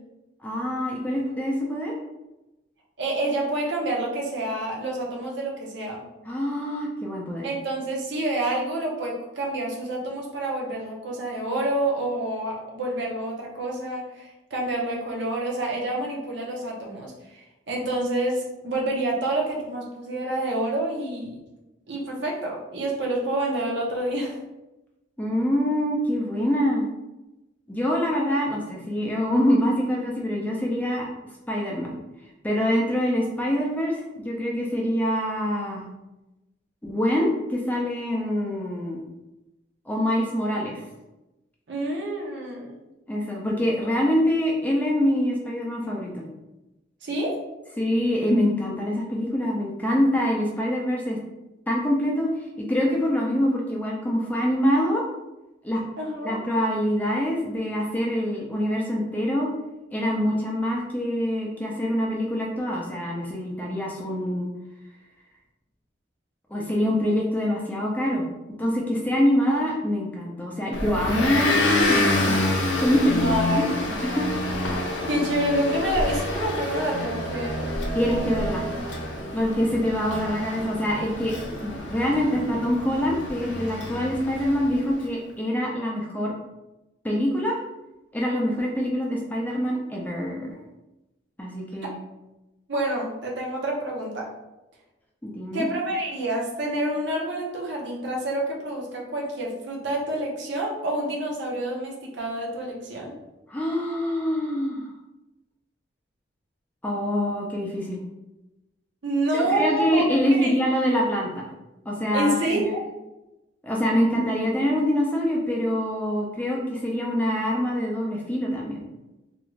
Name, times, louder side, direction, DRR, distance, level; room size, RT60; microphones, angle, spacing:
voice 1, 0.4-1.9 6.2-7.5 25.2-26.8 27.7-31.1 31.5-31.9 32.4-35.8 36.8-39.0 39.9-40.8 43.1-46.2 47.8-51.2 51.7-52.3 52.6-55.0 55.6-55.8 56.2-59.5 59.9-64.5 66.5-68.3 68.6-72.4 72.8-74.2 77.9-78.7 79.3-86.3 87.0-87.5 88.1-90.5 91.4-92.0 95.2-95.7 103.5-104.9 106.8-108.0 109.3-111.5 111.9-112.7 113.6-118.8, equal, 10° left, -3 dB, 0.4 m, -25 dB
voice 2, 3.0-6.0 7.4-21.4 21.9-24.4 41.7-42.7 47.0-47.4 56.0-56.4 73.2-73.8 75.1-77.7 92.7-94.3 95.5-103.1 109.0-110.5 112.1-112.8, right 1 dB, 65° right, -2 dB, 0.7 m, -28 dB
Motor vehicle (road) / Engine, 70.7-84.9, left 2 dB, 70° left, 0.5 m, -28 dB
2.5 x 2.4 x 3.0 m, 0.99 s
head